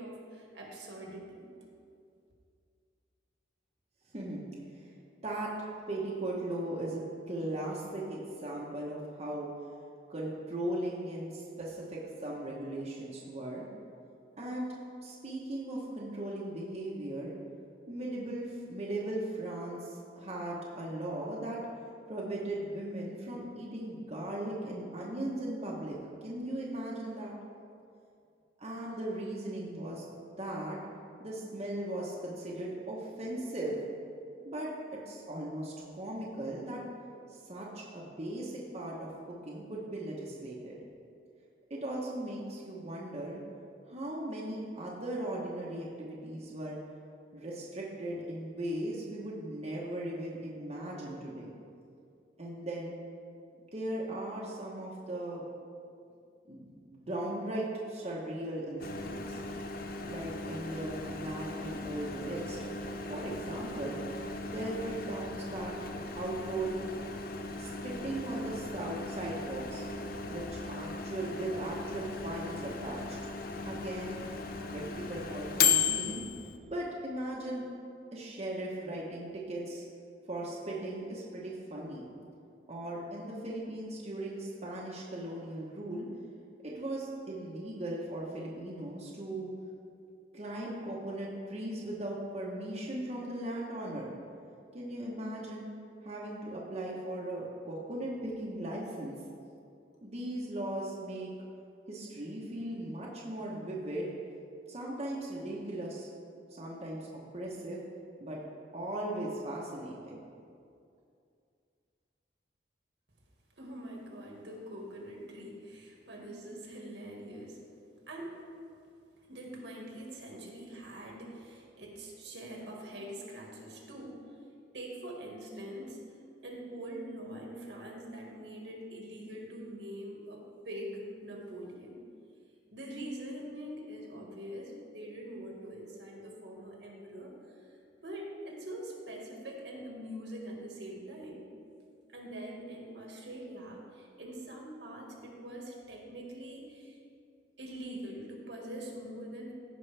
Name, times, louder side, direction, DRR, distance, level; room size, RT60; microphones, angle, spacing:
voice 1, 0.0-1.5 113.6-117.6 118.1-118.4 119.2-124.2 124.7-126.0 126.4-132.0 132.7-137.7 138.0-141.4 142.1-147.0 147.6-149.5, right 1 dB, 75° right, -1 dB, 1.7 m, -44 dB
voice 2, 4.1-4.5 4.8-4.9 5.2-5.5 5.9-9.5 10.1-13.7 14.4-14.7 15.0-17.3 17.9-21.6 22.1-26.0 26.2-27.3 28.6-30.1 30.4-30.8 31.2-33.8 34.4-36.8 37.3-39.1 39.5-40.8 41.7-43.4 43.9-46.8 47.3-51.5 52.4-52.9 53.7-55.4 56.5-59.4 60.1-62.6 63.1-64.0 64.5-65.7 66.1-66.7 67.6-69.9 70.3-73.2 73.6-74.2 74.7-76.2 76.7-77.6 78.1-79.9 80.3-82.1 82.7-86.1 86.6-89.5 90.3-94.1 94.7-95.6 96.0-99.1 100.0-101.3 101.9-104.1 104.7-106.1 106.5-107.8 108.2-108.4 108.7-110.2, right 1 dB, 35° right, -4 dB, 1.0 m, -38 dB
Microwave oven, 58.8-76.6, left 5 dB, 55° left, 0.5 m, -36 dB
15.5 x 5.5 x 3.4 m, 2.4 s
head